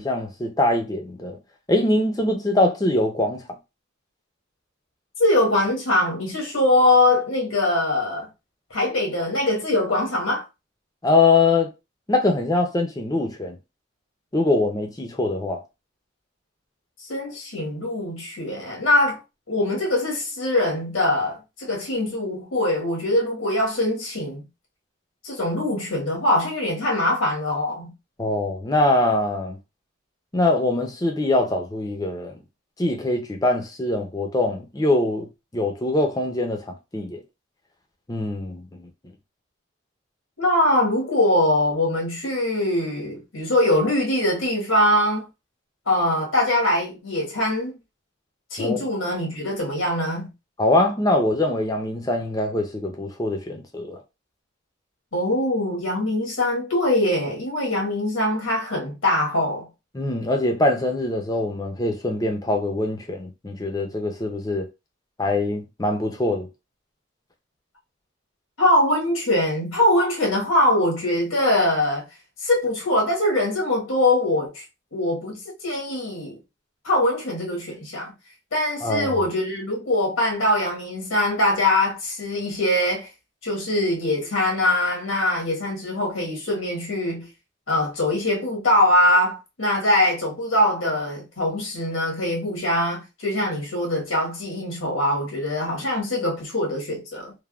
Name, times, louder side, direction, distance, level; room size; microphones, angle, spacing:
voice 1, 0.0-1.4 1.7-3.4 11.0-11.7 12.1-13.6 14.3-15.6 28.2-29.6 30.3-32.3 32.8-35.3 35.5-37.2 38.1-38.9 48.6-48.8 50.6-54.0 59.9-64.7 65.2-66.5 78.8-79.1, left 2 dB, 20° left, 0.5 m, -23 dB
voice 2, 5.2-8.3 8.7-10.4 17.0-19.2 19.5-24.4 25.2-27.9 40.4-45.3 45.9-47.8 48.5-50.3 55.1-59.7 68.6-72.0 72.4-74.6 74.9-76.4 76.8-78.1 78.5-83.1 83.4-87.3 87.7-97.3, left 1 dB, 85° left, 1.2 m, -22 dB
3.3 x 2.2 x 2.3 m
head